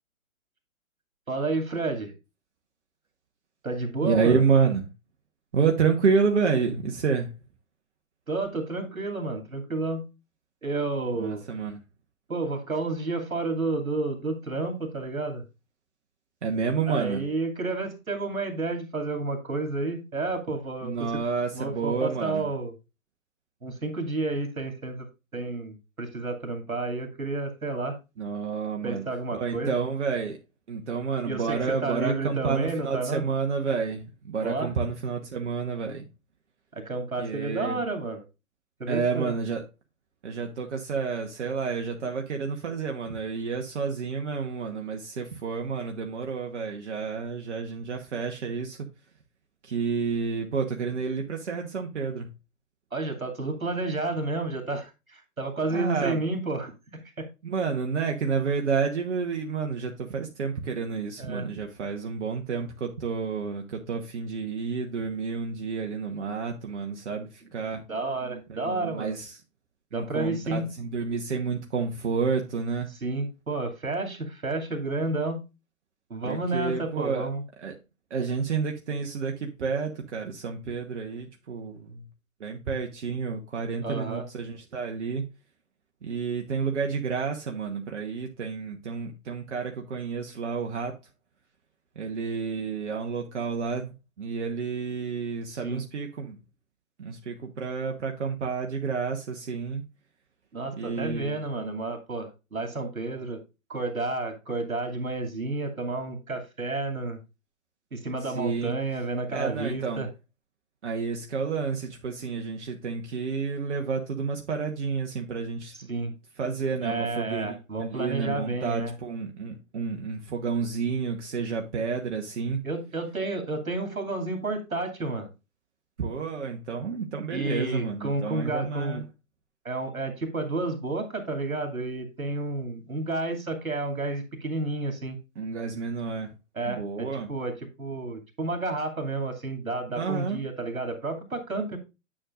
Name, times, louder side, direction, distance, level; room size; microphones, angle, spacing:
voice 1, 1.3-2.1 3.6-4.4 8.3-10.1 10.6-11.4 12.3-15.4 16.9-21.2 21.5-22.7 23.6-25.1 25.3-28.0 28.8-29.8 31.2-33.2 34.4-34.7 36.7-38.2 38.8-39.3 52.9-57.3 61.2-61.5 67.9-69.2 69.9-70.7 73.0-75.4 76.1-77.4 83.8-84.2 95.6-95.8 100.5-103.4 103.7-107.2 107.9-110.1 115.9-116.1 116.8-118.9 122.6-125.3 127.3-129.0 129.6-135.2 136.6-137.5 137.8-141.8, right 3 dB, 85° right, 2.5 m, -31 dB
voice 2, 4.0-4.8 5.5-7.3 11.1-11.8 16.4-17.2 20.8-22.5 28.2-29.0 29.3-30.4 30.7-36.1 37.2-37.8 38.9-39.6 40.2-48.9 49.6-52.3 55.7-56.2 57.4-67.8 68.5-69.4 69.9-72.9 76.2-77.3 77.6-77.7 78.1-82.1 82.4-85.2 86.0-90.9 91.9-96.4 97.0-99.8 100.7-101.4 108.2-108.7 109.3-110.0 110.8-115.9 116.4-117.6 117.9-122.6 126.0-129.1 135.4-136.3 136.7-137.3 139.9-140.4, right 5 dB, 60° right, 1.2 m, -29 dB
10.0 x 6.3 x 2.5 m
figure-of-eight pair, 130°, 41 cm